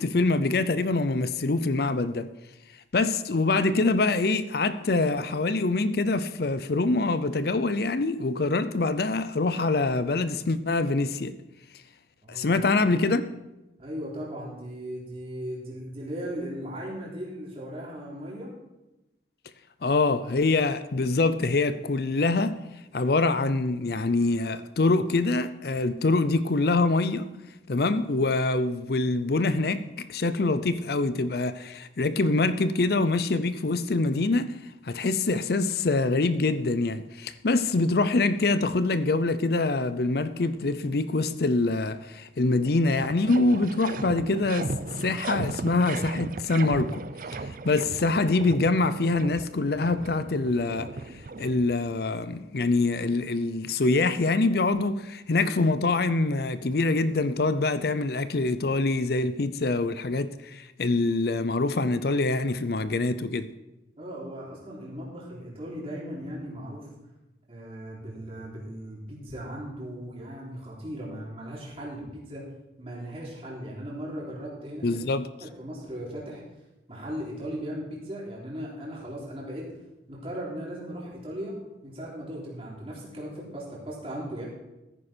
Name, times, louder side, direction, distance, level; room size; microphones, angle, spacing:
voice 1, 0.0-2.3 2.9-11.3 12.3-13.3 19.8-22.6 22.9-27.3 27.7-34.5 34.8-44.7 45.0-47.0 47.3-50.9 51.4-63.5 74.8-75.3, left 3 dB, 55° left, 0.5 m, -25 dB
voice 2, 12.2-13.0 13.8-18.5 64.0-66.9 67.5-72.5 72.8-75.0 75.4-76.4 76.9-79.7 80.1-81.6 81.8-84.4, equal, 30° right, 3.5 m, -37 dB
sound 1, 42.3-42.4 42.6-52.1, right 3 dB, 45° right, 0.5 m, -37 dB
14.0 x 10.0 x 4.4 m
head